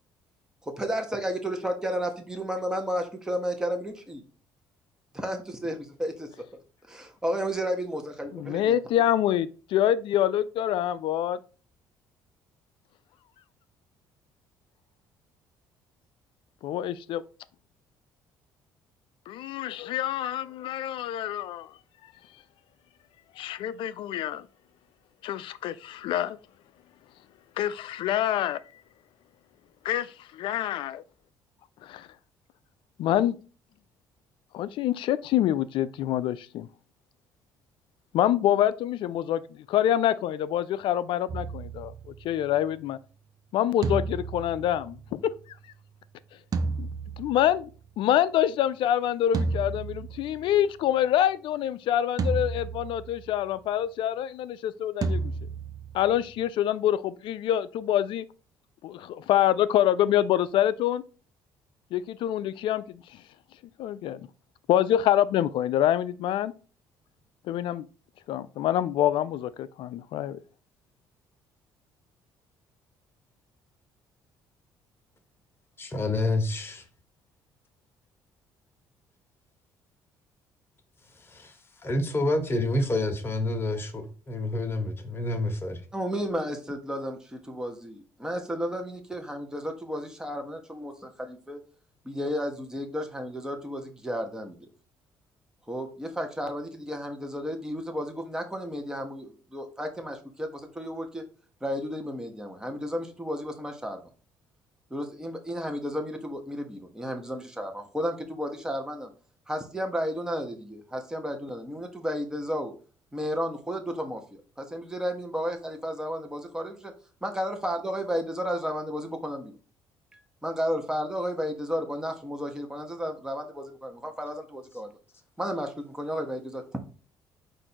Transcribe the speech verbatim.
خب پدر سگ اگه تو رو شاد کردن رفتی بیرون، من من مشکوک شدم من کردم بیرون چی؟ تن تو سرویس اتصال. آقا امروز روید موضوع خیلی مهدی عمویی جای دیالوگ دارم باهات. بابا اشتباه روسیا هم برادران چه بگویم جز قفلت قفلت قفلت. من آجی این چه تیمی بود جدی ما داشتیم. من باورتون میشه مذاکره کاری هم نکنید، بازیو خراب مراب نکنید. اوکی رای بدید من من مذاکره کنندم. من من داشتم شهروندا رو میکردم بیرون، تیم هیچ کمه رای دونیم شهروندا رو عرفان ناتوی شهروند فراز شهروند اینا نشسته بودن یه گوشه، الان شیر شدن برو. خب یا تو بازی فردا کاراگاه میاد بالا سرتون، یکیتون اون یکی هم که چیکار کرد. بازیو خراب نمیکنید، رای میدید من ببینم چیکار میکنم. منم واقعا مذاکره کننده رای بدید. چالش فرید صحبت کردی میخوای حتما داداش نمیخوای بدم بهتون میدم به فرید. اما میدونی من استدلالم چیه تو بازی؟ من استدلالم اینه که حمیدرضا تو بازی شهروند، چون محسن خلیفه بیدایی از روز یک داشت حمیدرضا رو تو بازی گردن میگرفت. خب یه فکت شهروندی که دیگه حمیدرضا داره دیروز بازی گفت نکنه مهدی عمویی فکت مشکوکیت واسه تو آورد که رای دو دادی به مهدی عمویی. حمیدرضا میشه تو بازی واسه من شهروند. درست این این حمیدرضا میره تو با... میره بیرون، این حمیدرضا میشه شهروند. خودم که تو بازی شهروندم، هستی هم رای دو نداده دیگه، هستی هم رای دو نداده، میمونه تو وحید رضا و مهران خودت دو تا مافیا. پس امروز رای میدیم با آقای خلیفه از روند بازی خارج میشه. من قرار فردا آقای وحید رضا رو از روند بازی بکنم بیرون. من قرار فردا آقای وحید رضا رو با نقش مذاکره کننده از روند بازی بکنم. میخوام فرازم تو بازی کار کنم. منو مشکوک می‌کنی آقای وحید رضا؟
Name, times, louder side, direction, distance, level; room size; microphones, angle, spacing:
voice 1, 0.6-4.2 5.1-6.4 6.9-8.7 85.9-91.6 92.0-94.7 95.7-101.2 101.6-104.0 104.9-109.1 109.5-112.7 113.1-116.9 117.2-119.6 120.4-124.9 125.4-126.8, equal, 5° right, 0.9 m, -33 dB
voice 2, 8.3-11.4 16.6-17.2 19.3-21.7 23.4-24.5 25.2-25.7 26.0-26.3 27.6-28.6 29.8-31.0 31.8-32.1 33.0-33.4 34.5-36.7 38.1-41.9 42.2-43.0 43.5-45.3 46.8-46.9 47.2-47.7 48.0-55.3 55.9-58.2 58.8-61.0 61.9-63.0 63.8-64.2 64.7-66.5 67.5-67.9 68.3-70.4, left 11 dB, 65° left, 0.3 m, -26 dB
sound 1, 41.3-42.6 43.8-45.5 46.5-47.9 49.3-50.7 52.2-53.4 55.0-56.4, right 3 dB, 45° right, 0.6 m, -32 dB
voice 3, 75.8-76.8 81.3-81.5 81.8-85.8, left 2 dB, 25° left, 1.1 m, -28 dB
4.5 x 2.6 x 4.3 m
supercardioid pair, 65°, 9 cm